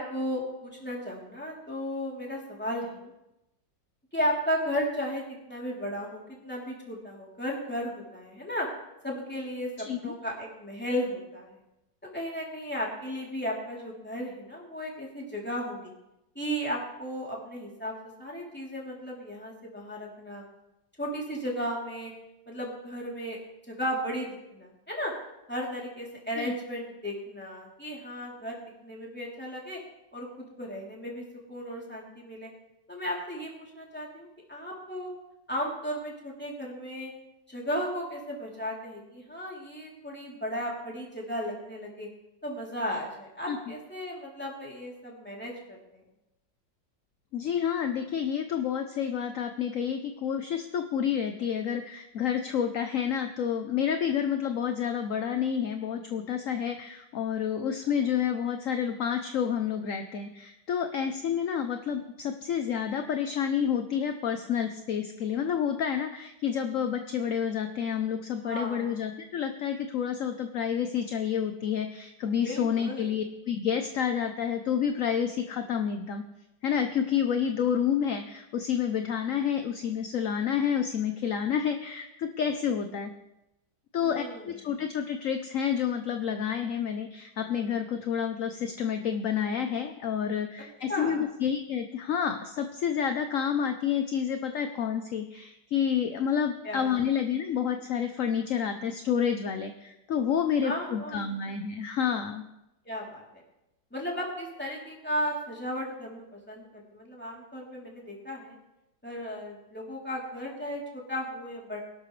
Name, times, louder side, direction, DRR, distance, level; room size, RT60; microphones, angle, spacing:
voice 1, 0.0-3.1 4.1-8.7 9.0-11.6 12.1-15.9 16.3-17.9 18.2-20.4 21.0-22.1 22.5-23.4 23.7-25.1 25.5-29.8 30.1-32.5 32.9-35.1 35.5-37.1 37.5-42.1 42.4-46.0 68.3-68.9 72.4-73.1 84.0-84.5 90.6-91.2 96.6-97.0 100.6-101.3 102.8-103.4 103.9-108.5 109.0-111.8, equal, 5° left, -4 dB, 3.2 m, -35 dB
voice 2, 47.3-76.2 76.6-83.1 83.9-102.4, left 8 dB, 60° left, 7 dB, 0.9 m, -29 dB
21.5 x 12.0 x 3.3 m, 0.91 s
omnidirectional pair, 2.1 m